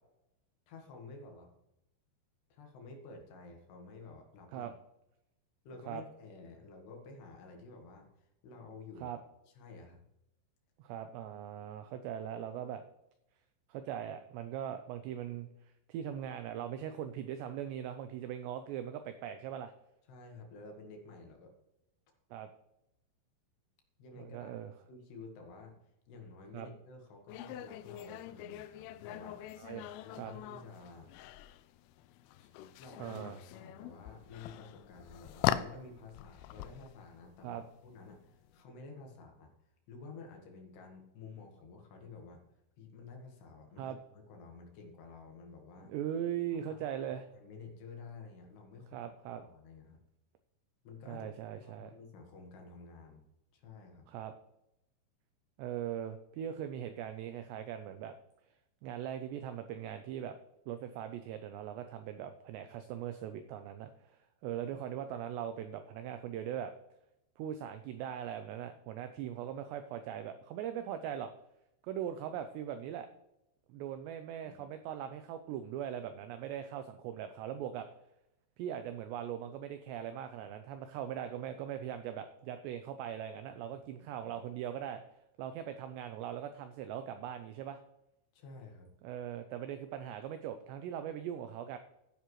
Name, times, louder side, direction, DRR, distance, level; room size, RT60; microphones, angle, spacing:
voice 1, 0.7-1.5 2.5-4.7 5.6-9.1 9.4-10.0 20.1-21.5 24.0-24.5 24.9-25.8 26.1-29.4 30.0-31.1 32.4-32.5 32.8-33.2 33.5-39.5 39.9-42.4 42.8-45.9 46.6-50.0 50.8-53.3 53.5-54.1 74.4-74.7 84.0-84.3 88.3-88.9, left 4 dB, 65° left, 2 dB, 3.3 m, -51 dB
voice 2, 10.8-12.8 13.7-15.5 15.9-19.7 22.3-22.5 24.2-24.7 26.5-26.7 29.6-29.8 30.2-30.3 33.0-33.4 37.4-37.6 43.8-44.0 45.9-47.2 48.9-49.4 51.1-52.0 54.1-54.3 55.6-58.1 58.8-60.4 60.7-66.7 67.4-71.3 71.8-73.1 73.7-77.9 78.6-85.0 85.4-87.8 89.0-91.8, right 10 dB, 85° right, 9 dB, 2.4 m, -40 dB
sound 1, 27.3-38.6, left 13 dB, 85° left, 3.1 m, -41 dB
14.0 x 10.5 x 3.1 m, 0.86 s
omnidirectional pair, 5.7 m